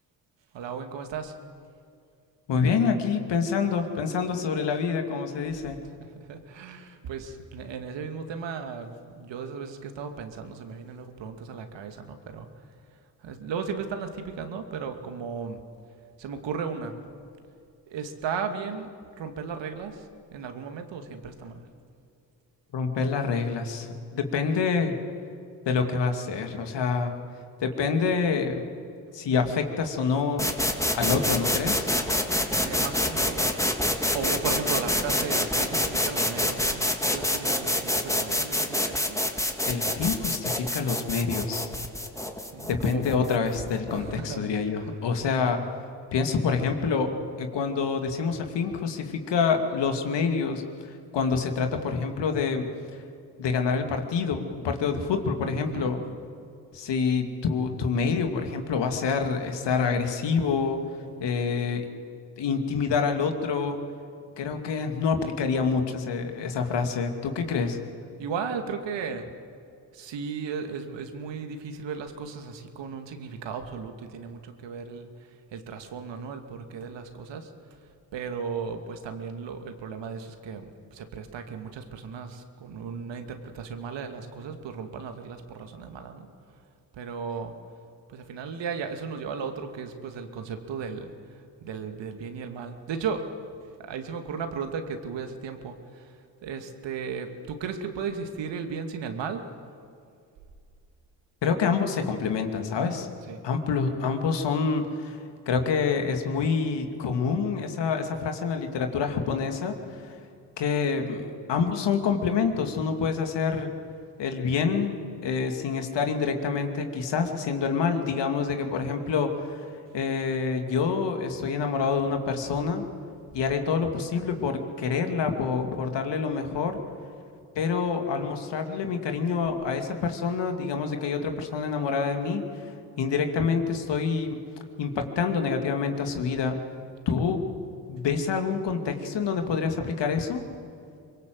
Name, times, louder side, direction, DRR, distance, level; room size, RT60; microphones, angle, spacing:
voice 1, 0.5-1.3 6.1-12.5 13.2-15.6 16.2-17.0 17.9-18.9 19.2-21.7 32.4-33.5 34.1-39.2 42.5-43.0 43.9-44.5 44.8-44.9 55.7-55.9 67.6-67.7 68.2-69.3 69.9-75.1 75.5-77.5 78.1-86.3 86.9-87.5 88.1-91.1 91.6-93.3 93.8-99.4 103.3-103.4 137.1-137.2, right 6 dB, 60° right, 6 dB, 2.5 m, -35 dB
voice 2, 2.5-5.8 22.7-25.0 25.7-27.1 27.6-28.6 29.1-31.9 39.6-41.7 42.7-45.6 46.1-47.1 47.4-50.6 51.1-53.0 53.4-56.0 56.7-60.8 61.2-61.9 62.4-63.8 64.4-67.8 101.4-103.1 103.4-110.2 110.6-113.7 114.2-122.9 123.3-126.8 127.5-132.7 133.0-134.4 134.8-136.6 137.1-137.4 137.9-140.4, left 5 dB, 60° left, 5 dB, 2.7 m, -27 dB
sound 1, 30.4-44.1, left 1 dB, 5° left, 2.5 m, -27 dB
24.0 x 22.5 x 7.9 m, 2.4 s
hypercardioid pair, 50°, 48 cm